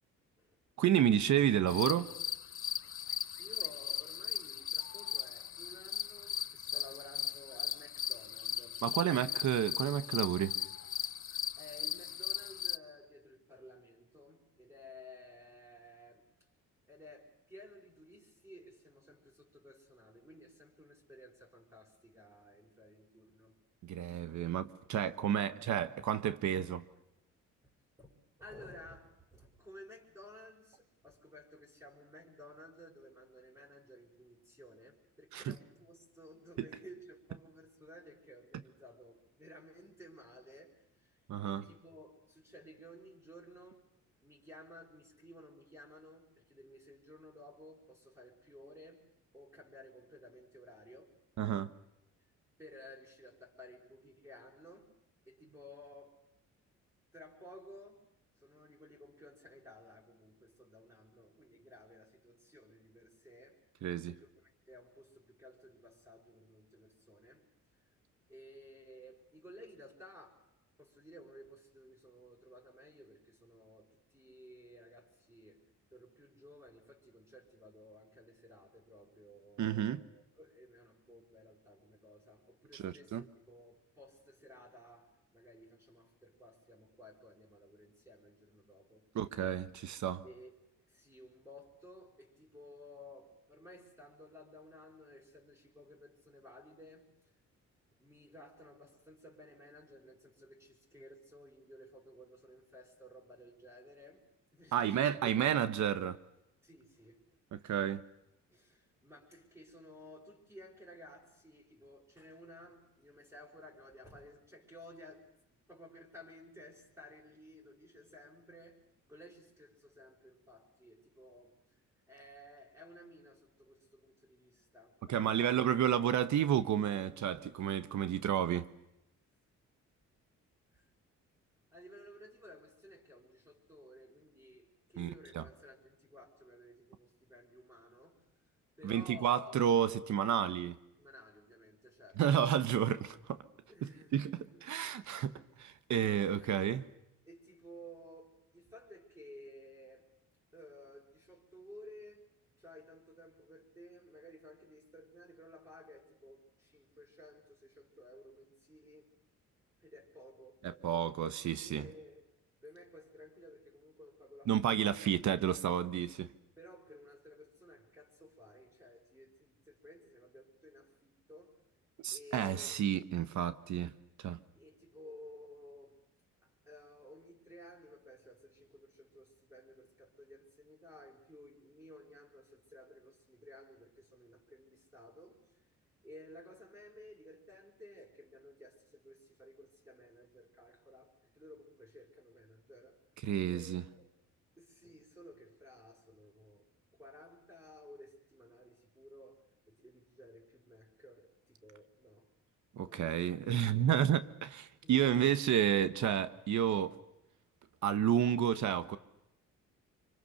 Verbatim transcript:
Quindi mi dicevi del lavoro? Io ormai tra poco è un anno che sto lavorando al McDonald's. Ma quale Mac, quale Mac lavori? È il McDonald's dietro il Parlamento ed è, ed è pieno di turisti e siamo sempre sotto personale, quindi è sempre un'esperienza fantastica entrare in turno. Greve, ma cioè, com'è? Cioè, quanto è peso? Allora, come McDonald's ho scoperto che siamo un McDonald's dove mandano i manager in punizione perché è un posto dove c'è poco personale e che è organizzato veramente male. Ah. Tipo, succede che ogni giorno mi chiama, mi scrivono, mi chiamano per chiedermi se il giorno dopo posso fare più ore o cambiare completamente orario Ah. per riuscire a tappare i buchi che hanno. E tipo, tra poco sono uno di quelli con più anzianità là, comunque sto da un anno, quindi è grave la situazione di per sé, Crazy. perché ovviamente è un posto più che altro di passaggio per molte persone. E i colleghi in realtà posso dire è uno dei posti dove mi sono trovata meglio perché sono tutti ragazzi per lo più giovani, infatti i concerti vado anche alle serate Mhm. proprio e mi è una bomba in realtà come cosa. Oppure Certo. spesso tipo post serata magari facciamo after qua, stiamo qua e poi andiamo a lavorare insieme il giorno dopo. Ok, ci sta. E sì, un botto e tipo ormai stando là da un anno e essendoci poche persone valide mi trattano abbastanza bene i manager, nel senso che ci scherzo, invio le foto quando sono in festa o roba del genere, Ah, i, man- ai perché manager. sì, sì, Ok. ma perché sono tutti anche ragazzi, tipo ce n'è una di nome Sephora che odia fare, cioè che odia proprio apertamente stare lì, lo dice sempre, con lei ci scherzo sempre infatti, è tipo è, è una mina sotto questo punto di vista. Ok, ma a livello proprio lavorativo come, cioè, ti- come, come ti trovi? A livello lavorativo la questione è che ho diciotto ore, quindi che io dovrei Minchia. spazzare a ventiquattro per avere tipo uno stipendio umano, però ventiquattro settimanali. settimanali ovviamente, No, certo. al giorno. E, ok. E tipo, il fatto è che eh, diciotto ore, c'hai tanto tempo per te, magari fai anche degli straordinari, però la paga è tipo cinquecento seicento euro mensili ed è È poco. poco, sì, sì. E per me è quasi tranquilla perché comunque non pago Non paghi l'affitto. l'affitto, eh, te lo stavo a dire, sì. Però per un'altra persona che cazzo fai? Cioè, ti, ti, se prendi se ne abbia tutto in affitto S- Eh e, sì, infatti. Cioè. e tipo eh, ogni tre anni, vabbè, si alza il cinque per cento lo stipendio per scatto di anzianità, in più il mio ogni anno si alzerà per i prossimi tre anni perché sono in apprendistato. E la cosa meme divertente è che mi hanno chiesto se volessi fare i corsi da manager, calcola, perché loro comunque cercano manager. Crazy. E sì, solo che fra sono quaranta ore settimanali sicuro e ti devi girare più Mac, tipo no. Ok. Io invece, cioè, io a lungo, cioè, ho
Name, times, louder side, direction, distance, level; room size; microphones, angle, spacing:
voice 1, 0.8-2.1 8.8-10.5 23.8-26.8 35.3-35.5 41.3-41.6 51.4-51.7 63.8-64.1 79.6-80.0 82.7-83.2 89.1-90.2 104.7-106.2 107.5-108.0 125.1-128.7 135.0-135.1 138.8-140.7 142.2-143.4 143.8-144.3 144.6-145.3 145.9-146.8 160.6-161.9 164.5-166.3 172.0-173.9 174.2-174.4 193.2-193.8 202.8-206.9 207.8-209.0, right 10 dB, 70° right, 1.3 m, -31 dB
sound 1, 1.7-12.8, left 9 dB, 45° left, 0.8 m, -38 dB
voice 2, 3.4-8.8 11.0-11.2 11.5-16.2 16.9-23.6 28.0-43.8 44.2-49.0 49.3-51.2 52.6-54.9 55.3-56.2 57.1-58.0 58.4-63.6 64.1-67.5 68.3-70.4 70.8-75.6 75.9-89.1 90.2-97.1 98.0-104.2 104.5-105.7 106.6-107.4 108.5-115.3 115.7-118.8 119.1-121.6 122.1-125.6 130.7-130.9 131.7-138.3 138.8-139.6 141.0-142.5 143.7-145.5 145.9-146.6 147.3-150.1 150.5-152.2 152.6-159.1 159.8-161.1 161.4-162.3 162.6-164.8 166.6-171.6 172.1-172.8 174.5-176.0 176.4-185.4 186.0-193.0 193.5-194.1 194.6-196.7 196.9-202.3 202.8-203.5 204.2-204.3 204.8-205.4, left 1 dB, 10° right, 5.6 m, -55 dB
25.5 x 25.0 x 6.7 m
cardioid pair, 90°, 30 cm